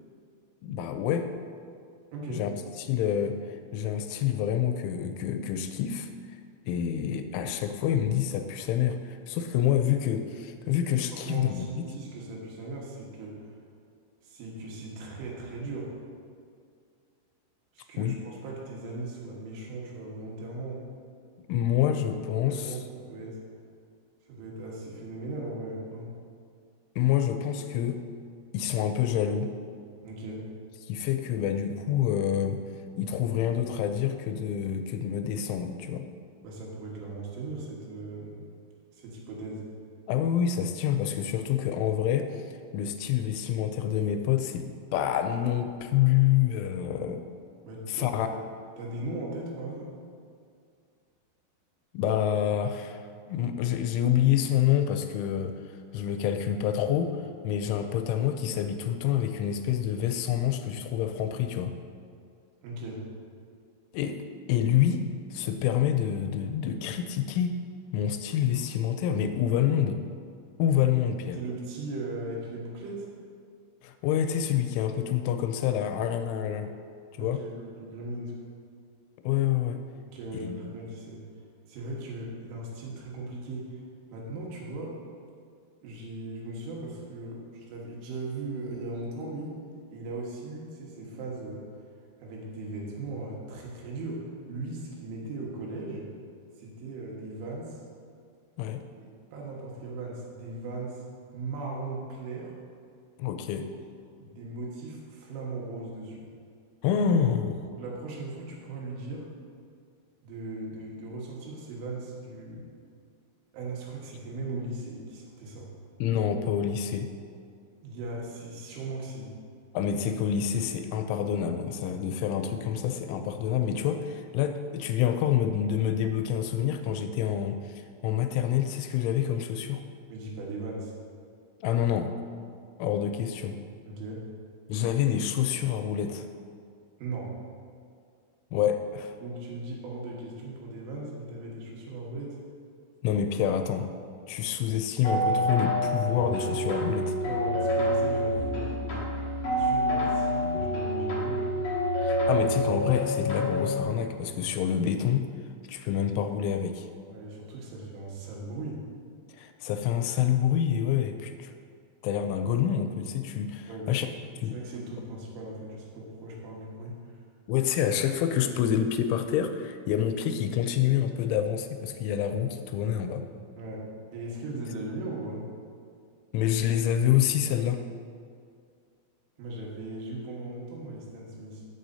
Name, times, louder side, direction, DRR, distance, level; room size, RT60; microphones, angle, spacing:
voice 1, 0.6-1.3 2.3-2.5 2.8-6.4 6.7-11.9 18.0-18.2 21.5-22.8 27.0-28.0 28.5-29.5 30.9-32.6 33.0-36.1 40.1-47.2 47.9-48.3 51.9-55.6 55.9-61.7 63.9-64.2 64.5-65.0 65.3-67.6 67.9-70.0 70.6-71.4 73.8-76.7 77.2-77.4 79.2-79.8 80.4-80.7 98.6-98.8 103.2-103.6 106.8-107.6 116.0-117.1 119.7-129.8 131.6-132.1 132.8-133.6 134.7-136.3 138.5-139.2 143.0-143.9 144.3-147.2 152.0-155.3 155.7-156.9 159.3-161.5 162.0-164.1 164.4-164.6 167.5-173.3 176.3-177.8, left 9 dB, 90° left, 7 dB, 3.0 m, -27 dB
voice 2, 2.1-2.4 11.1-13.5 14.2-15.9 17.7-20.8 22.4-23.4 24.3-26.1 30.0-30.4 36.4-38.5 38.9-39.7 47.6-48.4 48.8-49.9 62.6-63.0 71.3-73.1 77.2-78.3 80.1-81.2 81.7-83.8 84.1-85.0 85.8-89.6 89.9-91.7 92.2-96.1 96.6-97.8 99.0-101.0 101.3-102.6 103.6-103.7 104.2-106.3 107.8-109.3 110.2-112.7 113.5-115.7 117.8-119.3 130.1-130.9 133.9-134.2 137.0-137.4 139.2-142.4 147.3-149.1 149.5-151.5 157.1-158.8 163.7-163.9 164.5-167.2 173.5-173.9 174.1-175.4 179.4-181.6, right 2 dB, 85° right, -3 dB, 4.0 m, -38 dB
sound 1, 145.0-153.8, equal, 50° left, 2.1 m, -27 dB
14.0 x 7.3 x 2.8 m, 2.2 s
omnidirectional pair, 5.5 m